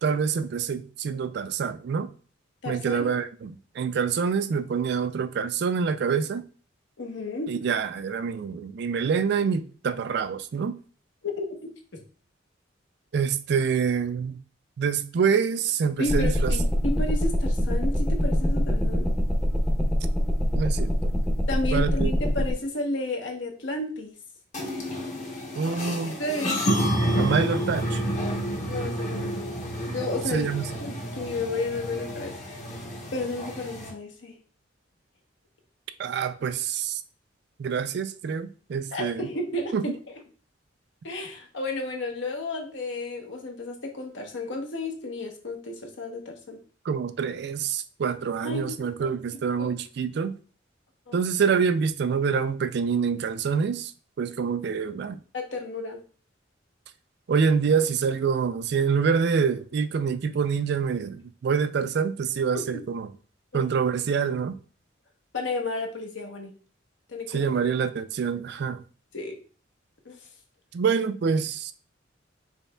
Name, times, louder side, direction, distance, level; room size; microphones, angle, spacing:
voice 1, 0.0-2.1 2.7-6.4 7.5-10.8 13.1-14.4 14.8-16.5 20.5-21.2 21.7-22.2 25.6-26.2 27.2-28.0 30.3-30.7 36.0-37.0 37.6-39.3 39.7-39.8 46.9-50.3 51.1-53.9 54.2-55.2 57.3-63.1 63.5-64.6 67.3-68.8 70.7-71.7, right 6 dB, 60° right, 0.3 m, -26 dB
voice 2, 2.6-3.0 7.0-7.5 11.2-12.0 16.0-19.1 21.5-24.1 26.1-26.6 28.6-30.5 31.1-32.3 33.1-34.4 38.9-39.7 41.0-46.6 48.4-48.7 49.0-49.1 49.6-49.7 51.1-51.2 55.3-56.0 62.5-62.6 63.5-63.7 65.3-66.5 67.1-67.4 69.1-69.4 70.0-70.2, left 2 dB, 75° left, 1.0 m, -32 dB
sound 1, 16.1-22.5, equal, ahead, 0.6 m, -24 dB
sound 2, 24.5-33.9, equal, 40° left, 1.0 m, -30 dB
5.4 x 4.0 x 2.2 m
head